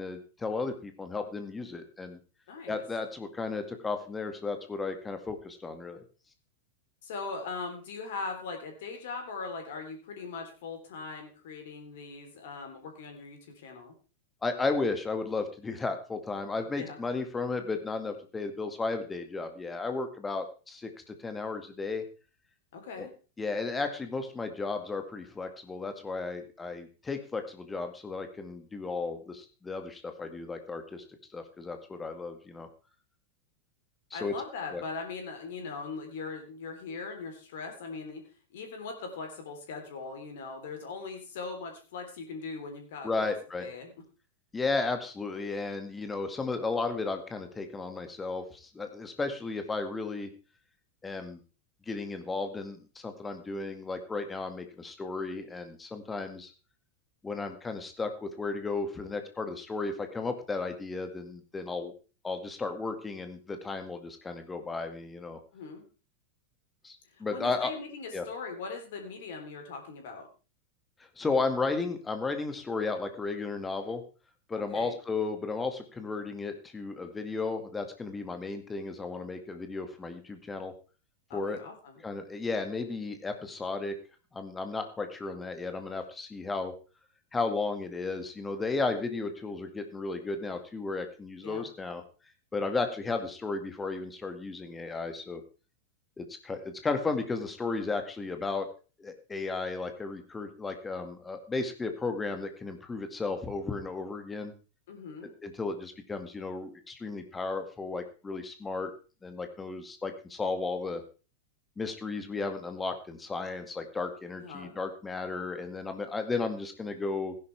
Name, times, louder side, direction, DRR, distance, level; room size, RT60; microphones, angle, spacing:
voice 1, 0.0-2.2 2.7-6.0 14.4-22.0 23.0-23.1 23.4-31.0 31.3-32.7 34.1-34.3 34.7-34.8 43.0-43.7 44.5-50.3 51.0-51.4 51.9-56.5 57.2-61.9 62.2-65.4 66.8-67.7 68.1-68.2 71.2-74.0 74.5-80.7 81.3-81.6 82.0-84.0 84.3-86.7 87.3-92.0 92.5-95.4 96.2-98.7 99.0-104.5 105.4-108.9 109.2-111.0 111.8-117.4, left 3 dB, 15° left, 7 dB, 2.1 m, -34 dB
voice 2, 2.5-2.8 7.0-13.9 16.8-17.0 22.7-23.1 34.1-38.2 38.5-43.9 65.5-65.8 67.2-70.3 74.6-75.0 81.3-82.0 91.4-91.7 104.9-105.3 114.4-114.7, left 4 dB, 55° left, 4 dB, 3.6 m, -40 dB
16.5 x 10.5 x 3.5 m, 0.34 s
figure-of-eight pair, 90°, 0 cm